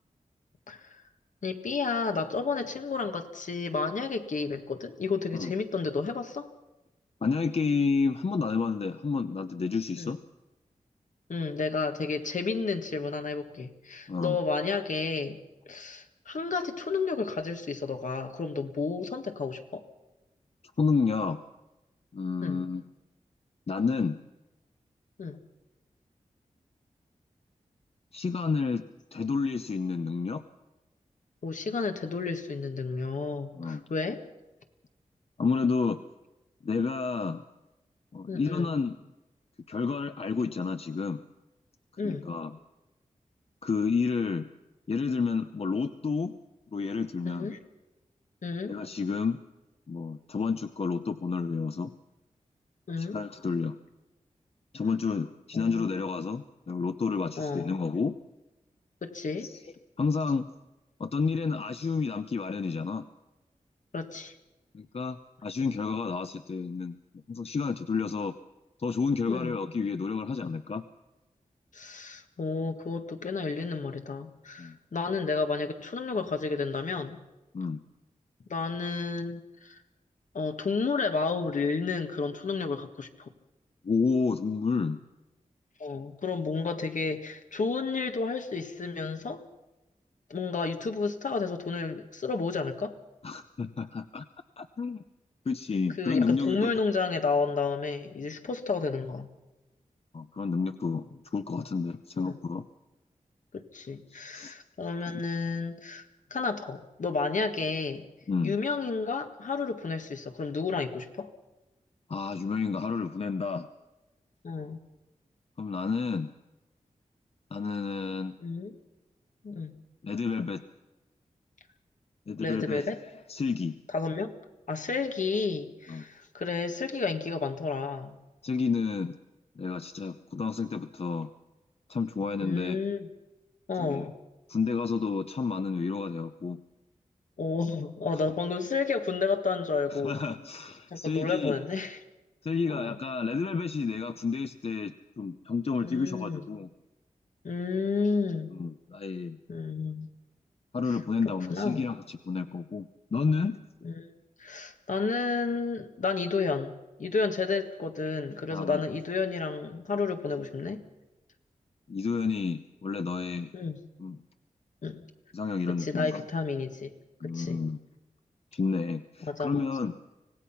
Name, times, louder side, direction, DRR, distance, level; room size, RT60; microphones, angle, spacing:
voice 1, 0.7-1.0 1.4-6.5 10.0-10.1 11.3-15.4 15.7-19.8 22.4-22.6 25.2-25.4 31.4-34.3 38.3-38.7 42.0-42.3 47.2-47.6 48.4-48.7 52.9-53.2 55.5-55.9 57.4-57.7 59.0-59.5 63.9-64.3 69.3-69.6 71.7-77.2 78.5-79.8 80.3-83.3 85.8-89.4 90.3-92.9 96.0-99.3 102.2-102.4 103.5-106.0 106.3-108.0 108.4-111.3 114.4-114.8 118.4-118.7 119.4-119.7 122.4-123.0 123.9-124.3 124.7-128.2 132.4-133.1 133.7-134.1 137.4-140.1 140.9-142.0 142.7-143.0 145.8-146.4 147.4-148.6 149.5-150.1 151.5-151.8 153.8-154.1 154.4-156.7 157.0-160.8 163.5-163.8 164.8-165.0 165.7-166.9 167.2-167.6 169.2-169.6, left 4 dB, 70° left, 6 dB, 1.7 m, -31 dB
voice 2, 7.2-10.2 14.1-14.4 20.8-21.4 22.1-22.8 23.7-24.2 28.1-28.8 29.1-30.4 33.5-33.8 35.4-36.0 36.6-37.4 38.1-38.9 39.7-41.2 42.0-42.6 43.6-44.5 44.9-46.4 46.7-47.5 48.7-49.4 49.9-51.9 53.0-53.8 54.7-58.2 59.4-59.6 60.0-60.5 61.0-63.1 64.7-68.4 68.8-70.8 74.6-74.8 77.5-77.8 83.8-85.0 93.2-94.3 94.6-95.0 95.5-96.7 100.1-102.7 104.1-104.5 105.1-105.2 108.3-108.6 112.1-113.7 115.6-116.3 117.5-118.3 120.0-120.6 122.3-122.9 123.3-123.8 125.9-126.0 128.4-129.2 129.6-131.3 131.9-132.8 133.8-134.0 134.5-136.6 138.1-138.2 139.9-141.6 142.4-146.7 148.5-149.4 150.7-153.6 158.5-158.8 161.9-163.5 164.0-164.2 165.3-166.2 167.2-167.8 168.5-169.9, left 5 dB, 50° left, 9 dB, 0.7 m, -30 dB
25.5 x 17.5 x 5.8 m, 1.0 s
wide cardioid pair, 80°, 13 cm